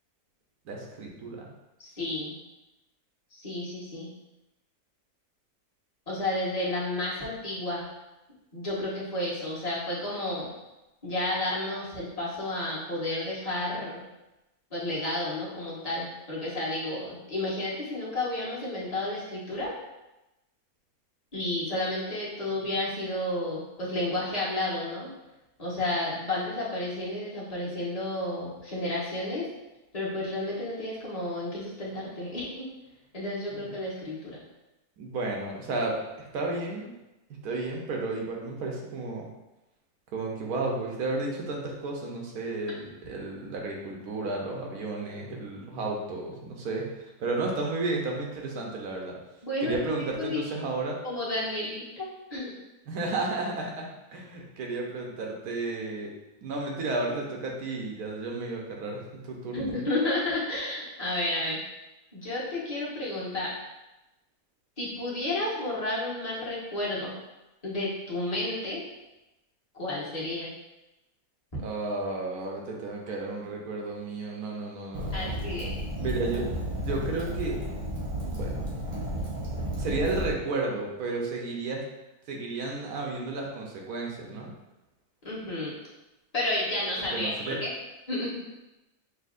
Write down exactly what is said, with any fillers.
La escritura. O sea, desde la más antigua, yo creo que fue eso. O sea, fue como ya darnos el paso a poder dejar, pues, legado, ¿no? Como tal. Porque, o sea, digo, imagínate si nunca hubiéramos inventado la escritura y solamente todo hubiera sido, pues, lenguaje hablado, ¿no? O sea, van desapareciendo y desapareciendo generaciones, pero pues realmente no tienes como en qué sustentarte. Entonces yo creo que la escritura. Bueno, o sea, está bien, está bien, pero igual me parece como, como que, wow, pudiste haber dicho tantas cosas, no sé, el- el- la agricultura, los aviones, el- los autos, no sé. Pero no, está muy bien, está muy interesante, la verdad. Bueno, Quería pues eso preguntarte entonces dije, ahora. como Danielita. Quería preguntarte. No, mentira, ahora te toca a ti y ya yo me iba a agarrar tu turno. A ver, a ver. Yo te quiero preguntar, si pudieras borrar un mal recuerdo de tu mente, ¿cuál sería? Ah, ahora te tengo que dar un recuerdo mío. No, no, no, no. Así es. Mira, yo, yo creo que, bueno, sería el recuerdo, pero seguiría, seguirían habiendo las consecuencias, ¿no? Ujú. Pero ya no Que no sabrías por sería. qué.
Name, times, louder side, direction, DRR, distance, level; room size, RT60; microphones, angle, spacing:
voice 1, 0.6-1.5 33.5-33.7 35.0-36.9 37.3-39.3 40.1-49.2 49.6-51.0 52.9-56.1 56.4-59.8 71.6-75.4 76.0-76.5 76.7-77.6 78.2-78.6 79.7-81.8 82.3-84.5 87.1-87.6, right 3 dB, 85° right, 0 dB, 1.3 m, -33 dB
voice 2, 1.8-2.3 3.3-4.1 6.1-7.9 8.5-10.5 11.0-14.0 14.7-19.7 21.3-25.1 25.6-29.4 29.9-32.7 33.1-34.4 49.4-50.4 51.0-52.5 59.5-61.6 62.1-63.5 64.8-67.1 67.6-68.8 69.7-70.5 75.1-75.9 85.2-85.8 86.3-87.7 88.1-88.4, left 1 dB, 25° left, -7 dB, 1.2 m, -31 dB
Fire, 74.9-80.3, equal, 35° right, 0.5 m, -32 dB
6.2 x 2.7 x 2.5 m, 0.99 s
omnidirectional pair, 1.6 m